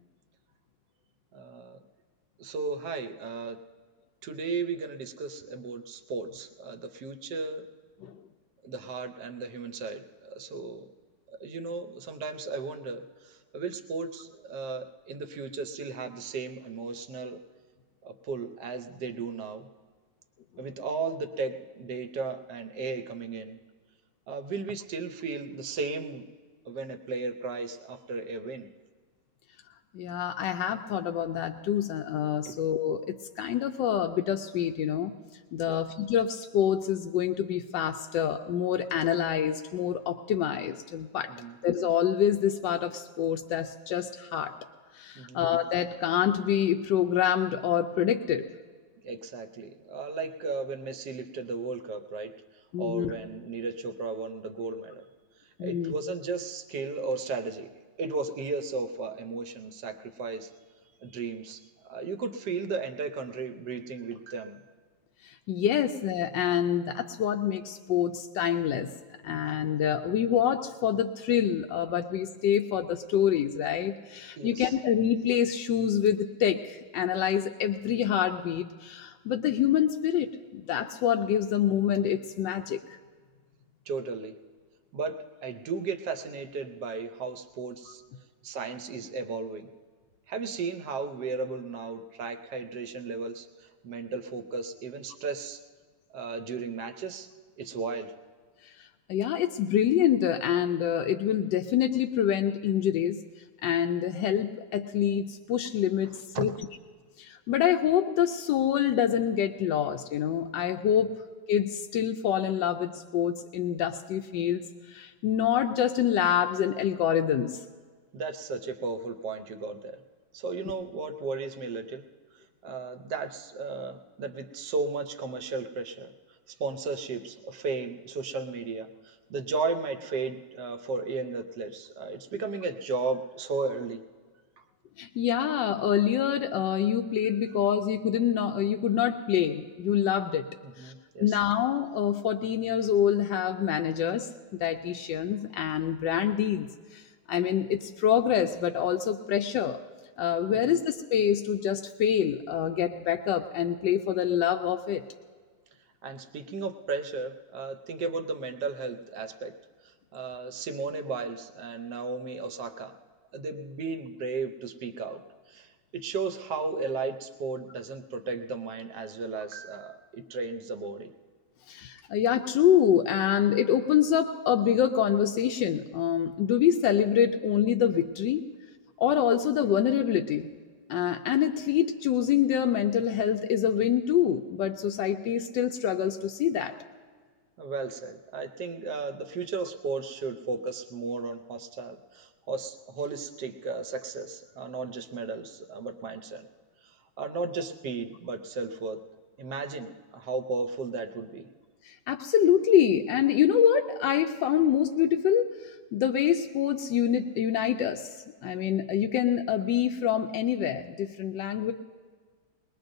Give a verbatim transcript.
Uh, so hi, uh, today we're gonna discuss about sports, uh, the future, the heart, and the human side. Uh, so, uh, you know, sometimes I wonder, uh, will sports uh, in the future still have the same emotional uh, pull as they do now, with all the tech, data, and A I coming in? Uh, will we still feel the same when a player cries after a win? Yeah, I have thought about that too. So- Uh, so it's kind of a bittersweet, you know. The future of sports is going to be faster, more analyzed, more optimized. But Hmm. there is always this part of sports that's just heart, Hmm. uh, that can't be programmed or predicted. Exactly. Uh, like uh, when Messi lifted the World Cup, right? Or Mhm. when Neeraj Chopra won the gold medal. It Mhm. wasn't just skill or strategy, it was years of uh, emotion, sacrifice, dreams. Uh, you could feel the entire country breathing with them. Yes, uh, and that's what makes sports timeless. And uh, we watch for the thrill, uh, but we stay for the stories, right? You can Yes. replace shoes with tech, analyze every heartbeat, but the human spirit, that's what gives the moment its magic. Totally. But I do get fascinated by how sports science is evolving. Have you seen how wearable now track hydration levels, mental focus, even stress uh, during matches? It's wild. Yeah, it's brilliant, uh, and uh, it will definitely prevent injuries and help athletes push limits safely. But I hope the soul doesn't get lost, you know. I hope kids still fall in love with sports in dusty fields, not just in labs and algorithms. That's such a powerful point you got there. So you know what worries me a little? Uh, that's uh, that with so much commercial pressure, sponsorships, fame, social media, the joy might fade uh, for young athletes. Uh, it's becoming a job so early. Yeah, earlier uh, you played because you couldn't not, you could not play. You loved it. Hmm. Yes. Now, uh, fourteen years old have managers, dietitians, and brand deals. I mean, it's progress, but also pressure. Uh, where is the space to just fail, uh, get back up, and play for the love of it? And speaking of pressure, uh, think about the mental health aspect. Uh, Simone Biles and Naomi Osaka, they've been brave to speak out. It shows how a light sport doesn't protect the mind as well as uh, it trains the body. Uh, yeah, true. And it opens up a bigger conversation. Um, do we celebrate only the victory or also the vulnerability? Uh, an athlete choosing their mental health is a win too, but society still struggles to see that. Well said. I think uh, the future of sports should focus more on hostile, hos- holistic uh, success, uh, not just medals, uh, but mindset, uh, not just speed, but self worth. Imagine how powerful that would be. Absolutely. And you know what I found most beautiful? The way sports unit, unite us. I mean, you can uh, be from anywhere, different language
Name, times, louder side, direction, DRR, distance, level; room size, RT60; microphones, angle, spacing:
voice 1, 1.3-1.8 2.4-3.6 4.2-7.7 8.6-10.8 11.4-17.4 18.0-19.7 20.6-23.6 24.3-26.2 26.7-28.7 32.4-32.5 35.6-35.8 41.3-41.6 45.2-45.5 49.0-52.3 52.8-55.0 55.6-57.7 58.0-60.5 61.0-64.6 74.4-74.8 83.9-84.3 84.9-88.0 88.4-89.7 90.3-95.6 96.1-97.3 97.6-98.1 106.1-106.6 111.0-111.1 118.1-120.0 120.3-122.0 122.6-126.1 126.5-134.0 137.3-137.4 140.6-141.4 150.5-150.8 156.0-159.5 159.8-163.0 163.3-165.2 165.5-171.1 187.6-196.4 196.8-199.0 199.4-201.5, right 4 dB, 65° right, 8 dB, 1.2 m, -35 dB
voice 2, 29.9-35.2 35.5-41.3 41.6-44.5 44.9-48.4 52.7-53.1 55.6-55.9 65.2-68.9 69.2-82.8 99.1-103.2 103.6-106.5 107.2-111.1 111.5-117.6 135.0-140.4 140.8-140.9 141.2-147.0 147.3-149.8 150.2-155.0 171.7-178.4 179.0-180.5 180.9-186.8 201.8-208.1 208.4-211.7, left 10 dB, 75° left, 4 dB, 1.1 m, -26 dB
22.0 x 20.0 x 2.7 m, 1.5 s
omnidirectional pair, 2.3 m